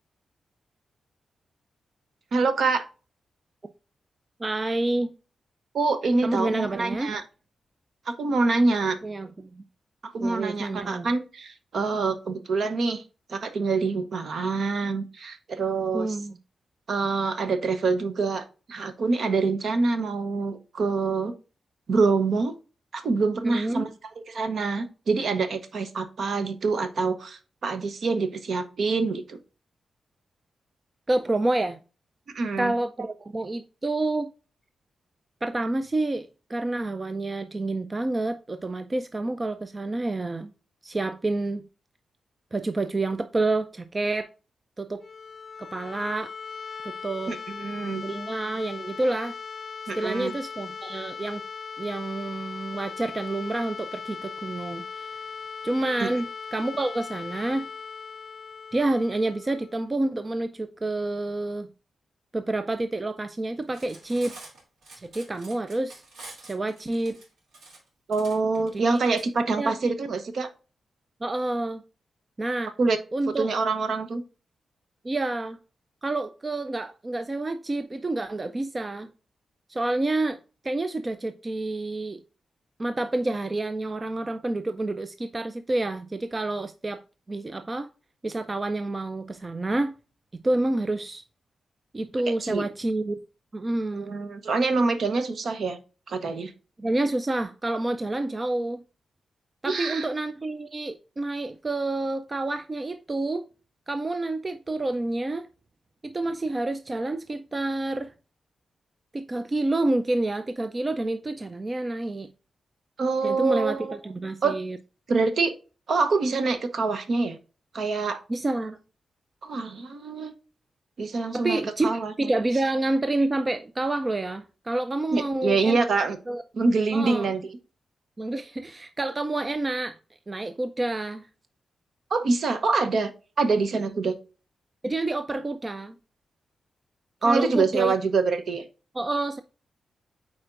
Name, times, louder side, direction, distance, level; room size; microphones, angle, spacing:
voice 1, 2.3-2.8 5.7-7.2 8.1-9.0 10.0-13.0 13.3-16.1 16.9-21.3 21.9-22.5 22.9-23.9 24.3-29.4 32.3-32.7 47.3-48.0 49.9-50.3 56.0-56.1 68.1-70.5 72.8-73.0 73.3-74.2 92.3-92.6 93.9-95.8 96.1-96.5 99.7-100.1 113.0-114.0 114.4-114.6 115.1-115.5 115.9-117.4 117.7-118.2 119.4-120.3 121.0-122.1 125.1-126.2 126.5-127.6 132.1-133.1 133.4-134.2 137.2-138.6, right 4 dB, 55° right, 0.8 m, -25 dB
voice 2, 4.4-5.1 6.2-7.1 9.0-9.6 10.2-11.1 15.9-16.4 23.4-23.9 31.1-31.8 32.6-34.3 35.4-40.5 40.8-41.6 42.5-44.3 44.8-45.0 45.6-46.3 46.8-47.3 48.0-49.4 50.0-51.4 51.8-55.1 55.6-57.7 58.7-61.7 62.3-64.4 65.0-66.0 66.4-67.2 68.7-69.0 69.6-69.7 71.2-71.8 72.4-72.7 73.1-73.5 75.0-75.6 76.0-79.1 79.7-80.4 80.6-82.2 82.8-87.0 87.3-87.9 88.2-90.0 90.4-91.2 91.9-93.2 93.5-94.2 96.8-98.8 99.6-103.5 103.9-105.5 106.0-108.1 109.1-112.3 113.2-114.8 118.3-118.8 121.3-125.8 126.3-126.4 126.9-127.3 128.2-130.0 130.3-131.3 134.8-136.0 137.2-137.9 139.0-139.4, right 2 dB, 20° right, 0.3 m, -28 dB
sound 1, 44.9-60.7, left 5 dB, 35° left, 0.5 m, -39 dB
Cutlery silverware, 63.6-69.2, right 2 dB, 85° right, 2.5 m, -47 dB
8.9 x 4.2 x 2.5 m
wide cardioid pair, 175°, 0 cm